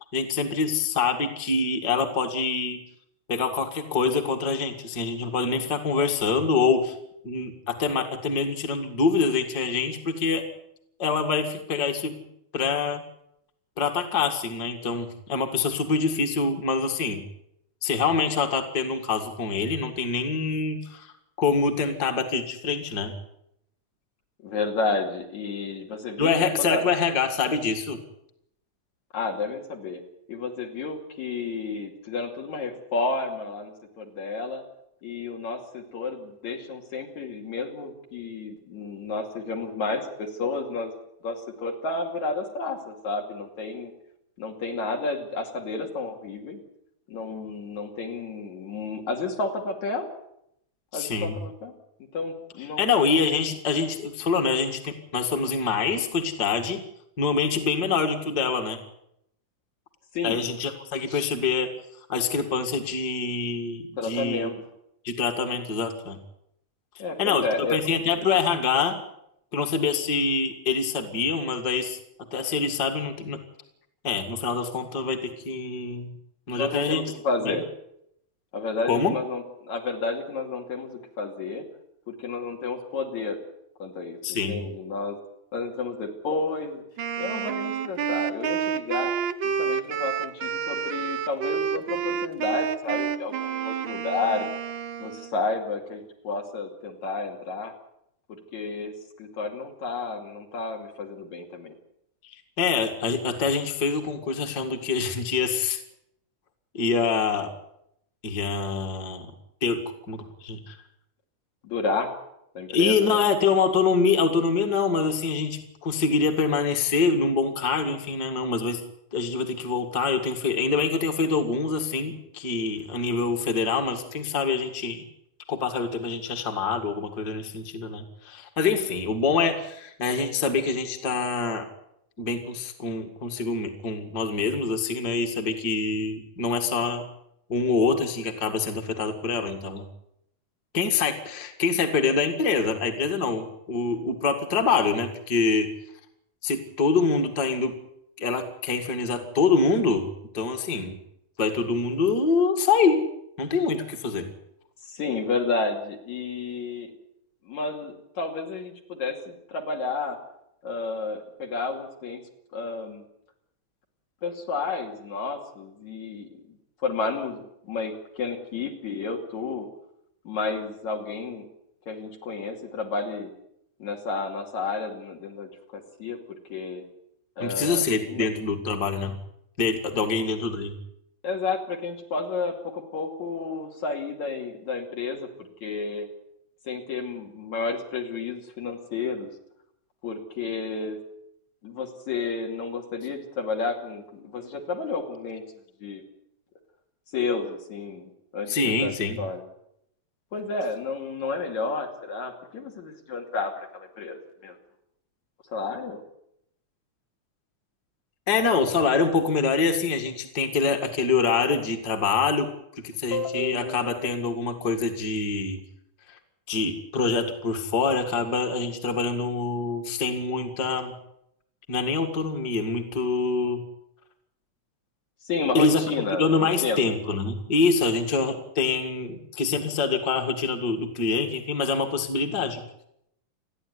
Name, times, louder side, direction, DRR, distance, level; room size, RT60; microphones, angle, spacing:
voice 1, 0.1-2.8 3.3-7.0 7.2-10.4 11.0-12.2 12.5-13.0 13.8-17.2 17.8-21.1 21.4-23.1 26.2-28.0 50.9-51.3 52.8-56.8 57.2-58.8 60.2-61.7 62.1-64.5 65.0-66.2 67.2-69.0 69.5-72.0 72.3-73.4 74.0-76.1 76.5-77.0 77.4-77.5 78.9-79.1 84.2-84.6 102.6-105.8 106.7-107.5 108.2-109.3 109.6-109.8 110.1-110.8 112.7-118.8 119.1-125.0 125.5-131.7 132.2-137.0 137.5-139.9 140.7-145.7 146.4-147.7 148.2-150.1 150.3-150.9 151.4-153.0 153.4-154.3 177.4-179.1 179.6-180.7 198.5-199.2 208.3-212.5 212.8-215.6 216.5-220.9 221.7-223.6 225.5-225.8 226.2-232.6, left 4 dB, 35° left, 5 dB, 2.2 m, -25 dB
voice 2, 24.4-26.8 29.1-30.0 30.3-34.6 35.0-40.9 41.2-43.9 44.4-46.6 47.1-50.1 50.9-51.7 52.1-52.9 60.1-60.4 61.1-61.3 64.0-64.6 67.0-67.8 76.5-77.7 78.5-81.6 82.1-83.4 83.8-85.2 85.5-86.8 87.2-89.1 89.4-94.5 95.0-97.7 98.3-101.7 111.6-112.1 112.6-113.2 154.8-156.9 157.4-160.2 160.6-162.2 162.5-163.0 164.2-166.6 166.8-169.7 170.3-171.4 171.9-173.3 173.8-176.2 176.5-176.8 177.4-178.3 181.2-185.3 185.6-186.1 186.7-189.3 190.0-191.0 191.6-195.4 195.8-196.0 197.1-199.4 200.3-204.6 205.5-206.0 225.2-226.9, left 4 dB, 65° left, 2 dB, 4.0 m, -31 dB
Wind instrument woodwind instrument, 87.0-95.4, right 8 dB, 60° right, 1.3 m, -29 dB
29.0 x 10.5 x 9.5 m, 0.76 s
omnidirectional pair, 3.5 m